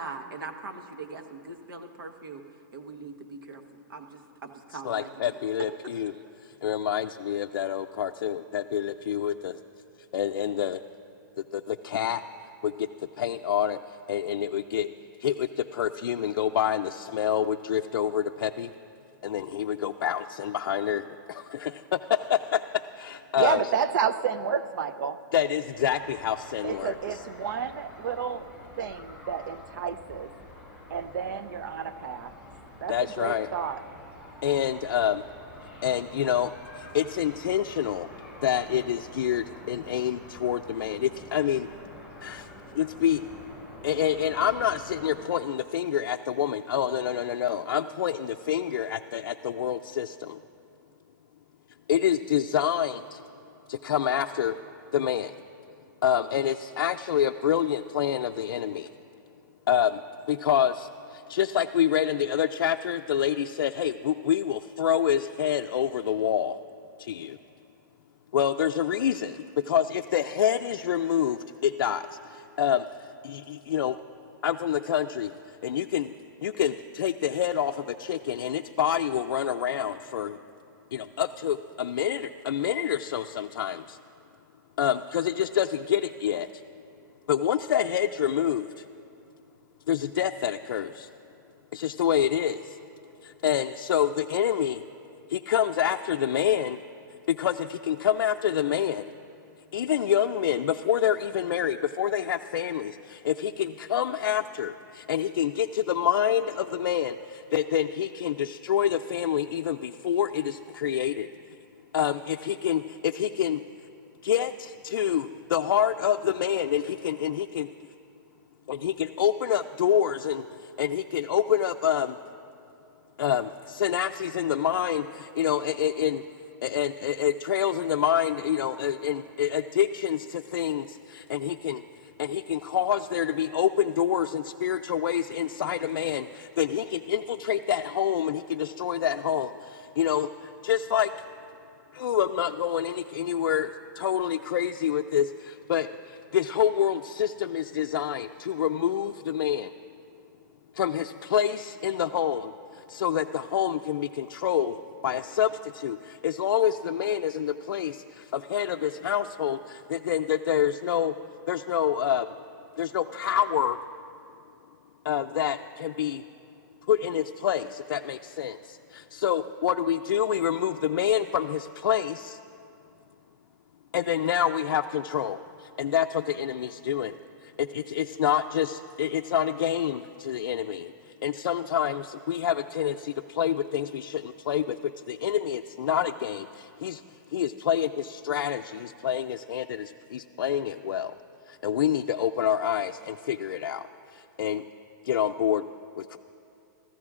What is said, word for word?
Uh, and I promise you, they got some good smelling perfume, and we need to be careful. I'm just, I'm just telling you. It's like Pepe Le Pew. It reminds me of that old cartoon, Pepe Le Pew, with the and, and the, the, the the cat would get the paint on it, and, and it would get hit with the perfume and go by, and the smell would drift over to Pepe, and then he would go bouncing behind her. Yeah, um, but that's how sin works, Michael. That is exactly how sin it's works. A, it's one little thing that entices, and then you're on a path. That's, that's a great right. thought. And um, and you know, it's intentional that it is geared and aimed toward the man. If I mean, let's be. And, and I'm not sitting here pointing the finger at the woman. Oh no no no no no! I'm pointing the finger at the at the world system. It is designed to come after the man, um, and it's actually a brilliant plan of the enemy. Um, because just like we read in the other chapter, the lady said, "Hey, we will throw his head over the wall to you." Well, there's a reason, because if the head is removed, it dies. Um, you, you know, I'm from the country, and you can you can take the head off of a chicken, and its body will run around for, you know, up to a minute, a minute or so sometimes, because um, it just doesn't get it yet. But once that head's removed, there's a death that occurs. It's just the way it is. And so the enemy, he comes after the man, because if he can come after the man, even young men, before they're even married, before they have families, if he can come after and he can get to the mind of the man, that then he can destroy the family even before it is created. Um, if he can, if he can get to the heart of the man, and he can, and he can, and he can open up doors, and and he can open up um, um, synapses in the mind, you know, in. in And, and, and trails in the mind, you know, and, and addictions to things, and he can and he can cause there to be open doors in spiritual ways inside a man. Then he can infiltrate that home, and he can destroy that home. You know, just like, ooh, I'm not going any anywhere totally crazy with this, but this whole world system is designed to remove the man from his place in the home, so that the home can be controlled by a substitute. As long as the man is in the place of head of his household, that then that there's no there's no uh, there's no power uh, that can be put in its place, if that makes sense. So what do we do? We remove the man from his place, and then now we have control, and that's what the enemy's doing. It, it, it's not just it, it's not a game to the enemy. And sometimes we have a tendency to play with things we shouldn't play with, but to the enemy, it's not a game. He's he is playing his strategy. He's playing his hand, and his, he's playing it well. And we need to open our eyes and figure it out and get on board with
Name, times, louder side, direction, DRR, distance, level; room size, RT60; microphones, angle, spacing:
voice 1, 0.0-2.4 2.7-5.4, right 3 dB, 85° right, 6 dB, 1.3 m, -41 dB
voice 2, 4.8-6.1 6.6-9.6 10.1-10.8 11.5-12.2 12.6-12.9 13.2-14.9 15.2-18.7 19.2-23.6 25.3-27.0 32.9-33.5 34.4-35.3 35.8-36.5 36.8-38.1 38.4-41.7 42.2-42.5 42.7-43.2 43.8-50.4 51.9-53.2 53.7-54.6 54.9-55.3 56.0-58.9 59.7-60.0 60.3-66.6 67.0-67.4 68.3-74.0 74.4-76.1 76.4-80.4 80.9-84.0 84.8-86.5 87.3-88.8 89.9-91.1 91.7-92.8 93.2-94.9 95.3-96.8 97.3-99.1 99.7-111.3 111.9-113.6 114.2-117.7 118.7-122.2 123.2-126.2 126.6-141.1 141.9-149.7 150.7-161.1 161.5-162.4 162.8-163.8 165.0-166.2 166.9-172.4 173.9-177.2 177.4-187.0 187.3-191.2 191.5-194.6 195.0-195.6 196.0-196.2, left 10 dB, 85° left, 4 dB, 0.4 m, -27 dB
voice 3, 23.4-25.2 26.6-28.5 28.8-30.3 30.9-32.3 32.8-33.8, right 7 dB, 65° right, 12 dB, 0.7 m, -30 dB
sound 1, 25.8-45.1, left 1 dB, 10° right, 3.8 m, -47 dB
28.0 x 14.0 x 2.5 m, 2.6 s
hypercardioid pair, 160°, 11 cm